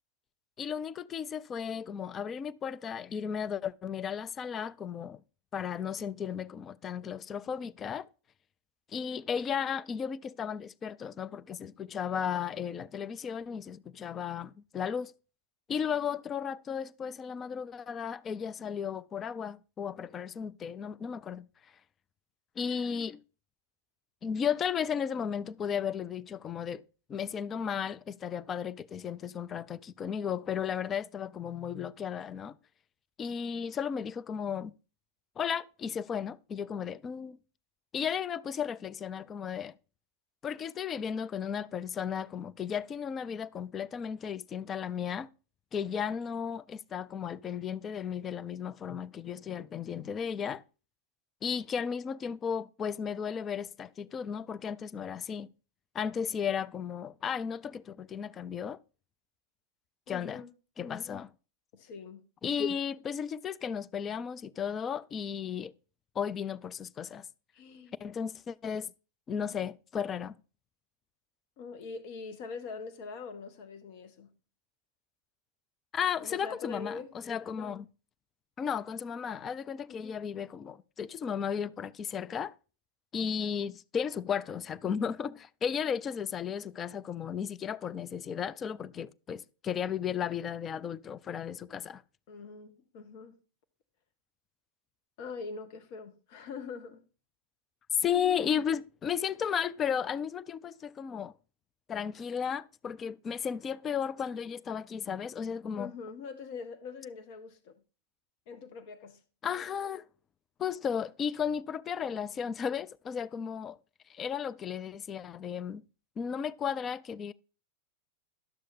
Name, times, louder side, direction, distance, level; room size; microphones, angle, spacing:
voice 1, 0.6-5.2 5.5-8.1 8.9-15.1 15.7-21.5 22.6-23.2 24.2-26.8 27.1-32.6 33.2-34.7 35.4-37.4 37.9-39.7 40.4-45.3 45.7-50.6 51.4-55.5 55.9-58.8 60.1-60.4 60.8-61.3 62.4-65.7 66.2-67.3 68.0-68.9 69.3-70.4 75.9-77.0 77.2-77.9 78.6-82.5 83.1-92.0 97.9-101.3 101.9-105.9 109.4-110.0 110.6-113.8 114.1-115.8 116.2-117.3, left 7 dB, 25° left, 0.4 m, -34 dB
voice 2, 60.1-60.5 61.7-62.3 67.5-68.0 71.6-74.3 76.2-77.1 77.6-77.7 79.9-80.2 92.3-93.4 95.2-97.0 105.8-107.8 108.5-109.2, left 5 dB, 45° left, 0.9 m, -43 dB
11.5 x 6.4 x 4.0 m
figure-of-eight pair, 90°, 0 cm